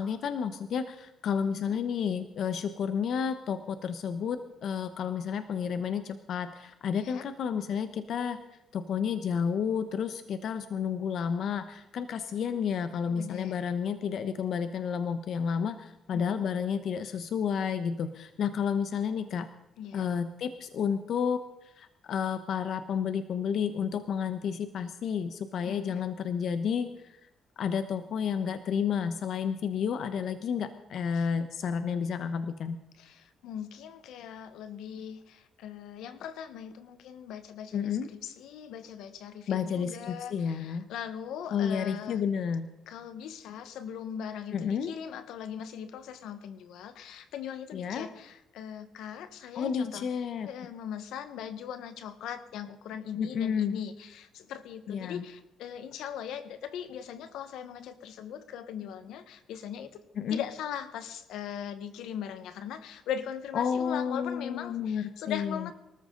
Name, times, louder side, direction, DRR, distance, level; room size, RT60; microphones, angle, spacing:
voice 1, 0.0-8.4 8.7-19.5 19.9-27.1 27.6-32.8 37.7-38.1 39.5-40.8 41.5-42.7 44.5-44.9 47.7-48.1 49.6-50.5 53.2-53.8 54.9-55.2 60.2-60.4 63.5-65.7, left 7 dB, 65° left, 10 dB, 1.0 m, -31 dB
voice 2, 1.4-1.8 6.9-7.3 13.1-13.7 16.1-16.4 19.8-20.1 25.6-26.0 31.1-31.3 32.9-42.2 42.9-50.1 50.5-65.7, left 9 dB, 85° left, 11 dB, 1.3 m, -40 dB
25.0 x 14.0 x 3.9 m, 0.88 s
cardioid pair, 95°, 0 cm